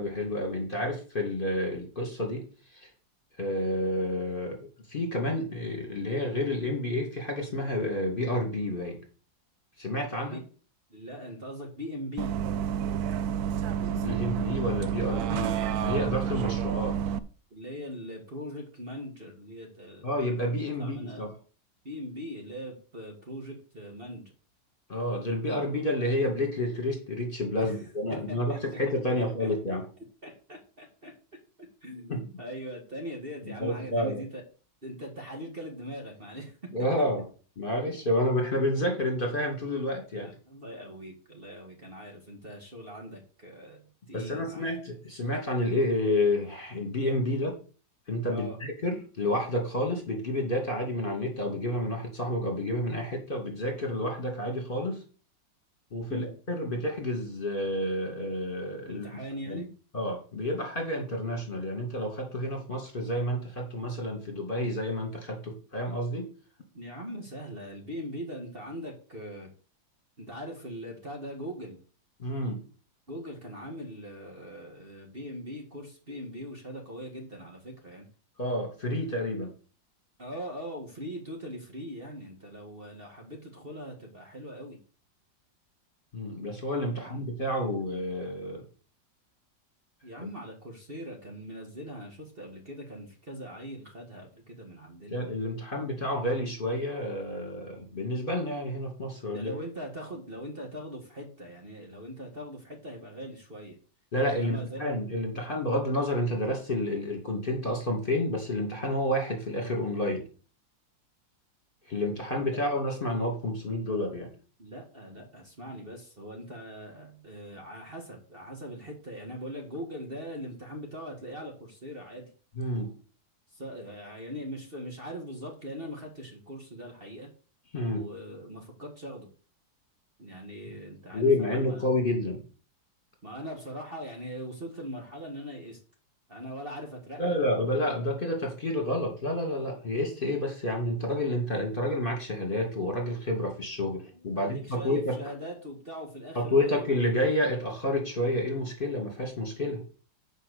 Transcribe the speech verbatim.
حلو أوي. أنت عارف في ال القصة دي آآ في كمان آآ اللي هي غير الMBA في حاجة اسمها آآ بي آر بي باين، سمعت عنها؟ بي لا انت قصدك بي ام بي. بي إم بي والّا بي آر بي؟ اللي هي آه إدارة المشروعات. اللي هي البروجكت مانجر ديت آه يبقى بي إم بتطلع بي منها. صح. بي ام بي اللي هي بروجكت مانجر. آه ده البي آر بي ده اللي هي platelet rich rich plasma ده أنا ده أنا رُحت في حتة تانية خالص يا عم. ايوه التانية ديت يا عم حاجة تانية دي ت... انت التحاليل كانت دماغك معلش. آه معلش هو أنا إحنا بنذاكر أنت فاهم طول الوقت يعني. الله يقويك الله يقويك، انا عارف انت الشغل عندك آه، بس أنا تقيل سمعت معاك. سمعت عن ال آآ البي إم بي ده، أنت اه بتذاكر لوحدك خالص، بتجيب الdata عادي من على النت أو بتجيبها من واحد صاحبك أو بتجيبها من أي حتة وبتذاكر لوحدك عادي خالص، وفي الآخر بتحجز آآ ال امتحان يعني. آه بيبقى حاجة international يعني أنت لو خدته هنا في مصر زي ما أنت خدته مثلًا في دبي زي ما أنت خدته، فاهم قصدي؟ يا عم سهلة البي ام بي ده، انت عندك آه، انت عارف البتاع ده جوجل. إمم. جوجل كان عامل بي ام بي كورس بي ام بي وشهادة قوية جدا على فكرة يعني. آه free تقريبًا. اه اه وفري توتالي فري يعني، انت لو لو حبيت تدخلها هتبقى حلوة قوي. إمم، بس هو الامتحان بتاعه آآ يا عم على كورسيرا كان منزلها، انا شفت قبل كده كان في كذا عيل خدها قبل كده من عندنا. لا الامتحان بتاعه غالي شوية آه، بالنسبة لنا يعني هنا في مصر ده لو ولا- انت هتاخد لو انت هتاخده في حتة يعني، لو انت هتاخده في حتة هيبقى غالي شوية. لا لا انما زي الامتحان الامتحان بغض النظر انت درست الكونتنت اصلا فين، بس الامتحان هو واحد في الاخر اونلاين. الامتحان بتاعه نسمع ان هو ب خمسمية دولار يعني. لا لا اسمعني بس، هو انت آه، على حسب على حسب الحتة يعني. انا بقول لك جوجل ده الامتحان بتاعه هتلاقيه على كورسيرا عادي. مم. س- يعني مش مش عارف بالظبط لان انا ما خدتش الكورس ده الحقيقة، مم. وما فكرتش اخده يعني. انت ليه عارف مع انا انه ما, قوي جدا؟ ما انا بصراحة يعني وصلت لمرحلة ان انا يئست، انا ولا عارف لا لا اترقى. لا لا ده كده تفكير غلط، لا لا لا لا يئست ايه بس يا عم، انت راجل انت انت راجل معاك شهادات وراجل خبرة في الشغل، وبعدين اديك شايف خطوتك شهادات وبتاع وفي الاخر خطوتك اللي جاية اتأخرت شوية، ايه المشكلة؟ ما فيهاش مشكلة.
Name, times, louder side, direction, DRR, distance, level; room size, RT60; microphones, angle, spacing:
voice 1, 0.0-2.4 2.7-2.9 3.4-4.6 4.9-9.0 9.8-10.4 13.9-17.0 20.0-21.3 24.9-29.9 32.1-32.2 33.6-34.2 36.7-37.2 37.6-40.3 44.1-47.6 48.1-55.0 55.9-59.1 59.5-59.6 59.9-66.3 72.2-72.6 78.4-79.5 86.1-88.6 90.2-90.3 95.1-99.5 104.1-110.2 111.9-114.3 122.6-122.9 127.7-128.0 131.1-132.4 137.2-145.2 146.3-149.8, left 1 dB, 25° left, 1 dB, 2.5 m, -29 dB
voice 2, 10.9-12.4 17.5-20.1 20.8-21.3 21.8-24.3 27.6-27.8 28.1-28.8 29.1-29.5 30.2-31.1 31.6-34.4 34.8-36.6 40.2-44.7 48.3-48.6 56.1-56.3 58.9-59.7 66.7-69.5 70.2-71.8 73.1-78.1 80.2-84.8 86.9-87.2 90.0-95.2 99.3-103.8 104.3-104.8 114.6-122.3 123.5-127.3 127.9-129.3 130.2-131.9 133.2-135.8 136.3-137.4 144.1-146.8, equal, 30° right, 1 dB, 2.1 m, -41 dB
Bus, 12.2-17.2, right 9 dB, 65° right, 1.0 m, -29 dB
8.8 x 5.5 x 6.8 m, 0.39 s
omnidirectional pair, 2.0 m